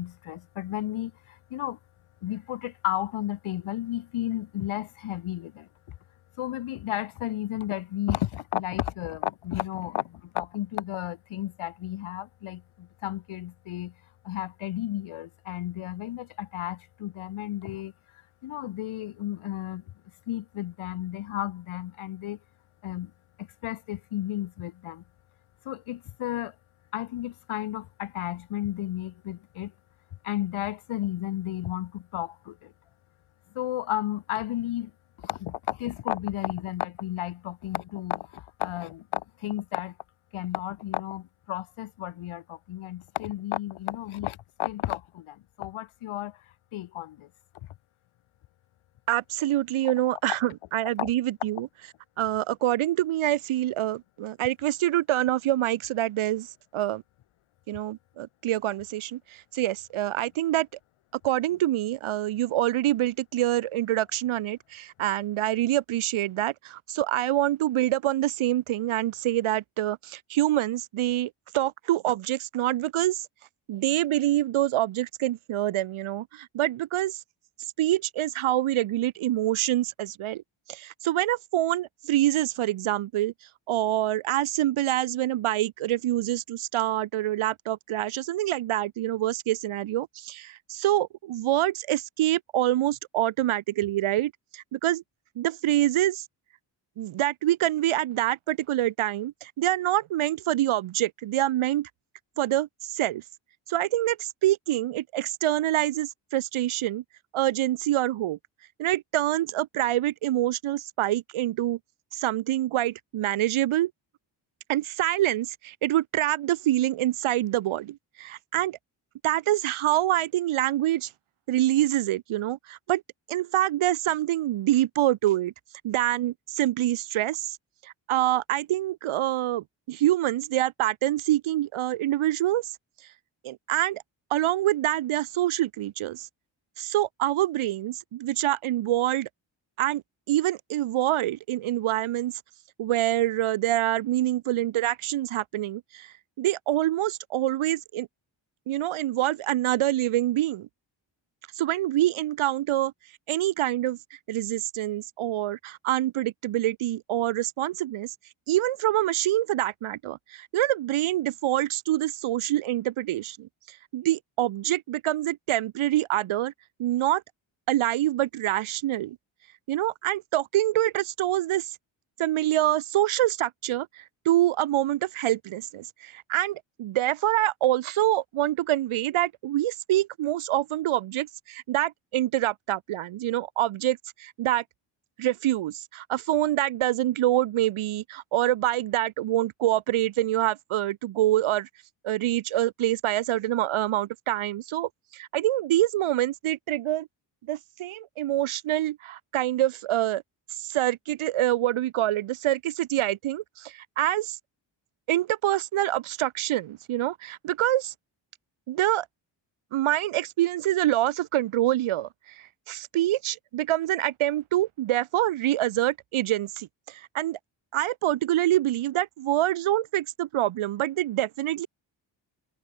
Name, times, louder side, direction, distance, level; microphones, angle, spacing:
voice 1, 0.0-1.8 2.2-5.7 6.4-13.9 14.2-17.9 18.4-19.8 20.3-22.4 22.8-23.1 23.4-25.0 25.7-26.5 26.9-29.7 30.2-32.7 33.5-34.9 35.2-40.0 40.3-46.4 46.7-47.3 51.0-51.1, left 14 dB, 90° left, 2.0 m, -33 dB
voice 2, 49.1-51.7 52.2-56.5 56.7-57.0 57.7-60.7 61.2-73.3 73.7-77.2 77.8-80.4 80.7-83.3 83.7-95.0 95.3-96.2 97.0-101.9 102.4-103.2 103.7-107.0 107.3-108.4 108.8-111.8 112.1-113.9 114.7-118.8 119.2-121.1 121.5-123.0 123.3-125.5 125.8-127.6 127.8-132.7 133.4-134.0 134.3-136.3 136.8-139.3 139.8-140.0 140.3-142.3 142.8-148.1 148.7-150.7 151.6-152.9 153.3-154.0 154.3-158.1 158.5-166.5 166.8-167.2 167.7-169.2 169.7-171.7 172.2-184.6 185.2-191.7 192.0-197.1 197.5-200.2 200.6-204.4 205.1-207.9 208.7-209.0 209.7-212.1 212.4-217.4 217.7-221.7, right 14 dB, 85° right, 1.7 m, -26 dB
cardioid pair, 100°, 48 cm